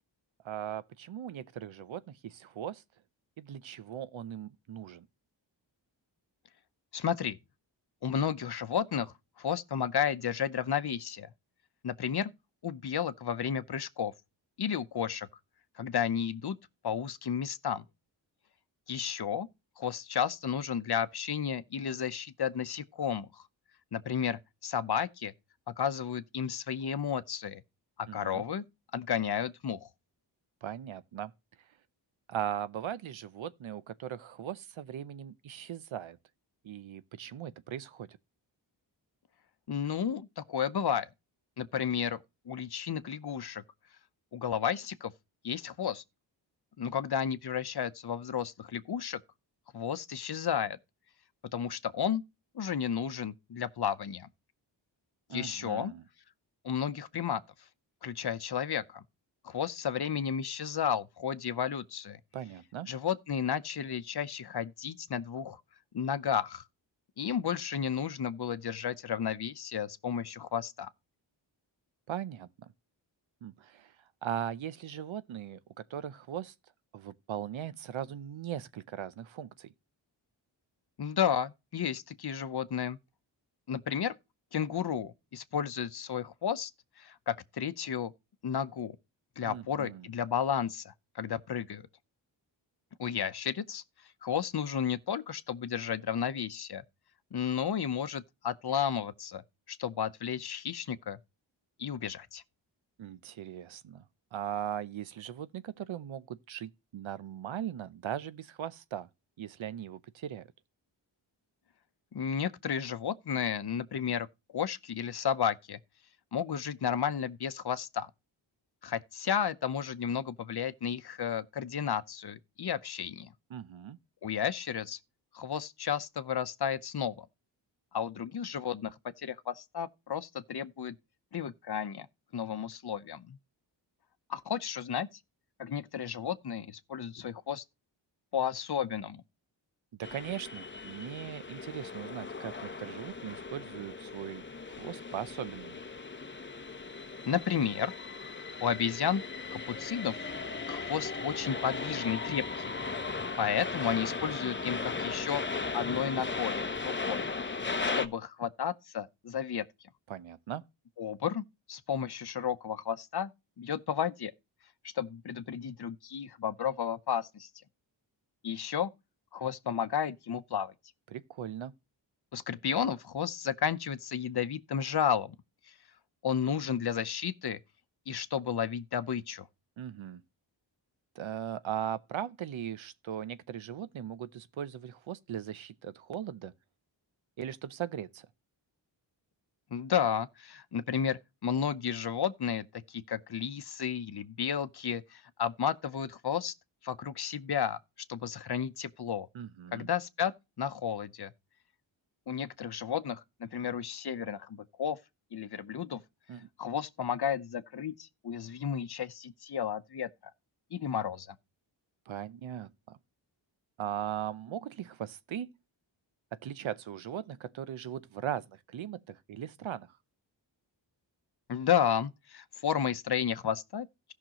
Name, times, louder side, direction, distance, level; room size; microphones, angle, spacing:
voice 1, 0.4-2.8 3.4-5.1 28.1-28.4 30.6-31.3 32.3-36.2 36.6-38.2 55.3-56.0 62.3-62.9 72.1-72.7 73.4-73.9 74.2-75.6 75.9-76.5 76.9-79.7 89.4-90.1 103.0-104.0 104.3-109.1 109.4-110.5 123.5-124.0 140.0-144.4 144.7-145.8 160.1-160.6 171.1-171.7 179.8-180.2 181.2-186.5 187.4-188.3 199.3-199.9 206.3-206.5 212.1-213.0 213.8-215.5 216.4-219.9, right 10 dB, 90° right, 0.7 m, -39 dB
voice 2, 6.9-7.4 8.0-11.3 11.8-12.3 12.6-14.1 14.6-15.3 15.8-16.6 16.8-17.8 18.9-19.5 19.8-23.4 23.9-25.3 25.7-27.6 28.0-28.6 28.9-29.9 39.7-41.1 41.6-42.2 42.5-43.6 44.3-45.1 45.4-46.0 46.8-49.2 49.7-50.8 51.5-52.2 52.5-54.3 55.3-55.9 56.6-57.4 58.0-59.0 59.4-62.2 62.9-65.6 65.9-66.6 67.2-70.9 81.0-83.0 83.7-84.1 84.5-86.7 87.0-88.1 88.4-89.0 89.4-91.9 93.0-93.8 94.2-96.8 97.3-99.4 99.7-101.2 101.8-102.4 112.1-114.3 114.5-115.8 116.3-118.1 118.8-123.3 124.2-125.0 125.3-127.3 127.9-131.0 131.3-132.1 132.3-133.4 134.3-135.1 135.6-137.6 138.3-139.2 147.3-147.9 148.6-149.2 149.5-150.2 150.7-152.7 153.4-155.4 155.7-157.3 157.8-159.6 161.0-161.4 161.7-163.3 163.6-164.3 164.9-167.5 168.4-168.9 169.3-170.7 172.3-175.4 175.7-175.8 176.2-177.6 178.1-179.5 189.7-196.5 196.8-197.8 198.1-199.3 199.7-200.3 200.6-201.3 202.3-205.0 205.3-206.0 206.6-210.1 210.7-211.4 221.5-224.1, left 8 dB, 55° left, 0.8 m, -32 dB
sound 1, 140.0-158.1, left 4 dB, 25° left, 0.8 m, -37 dB
16.5 x 6.0 x 2.9 m
wide cardioid pair, 100°, 46 cm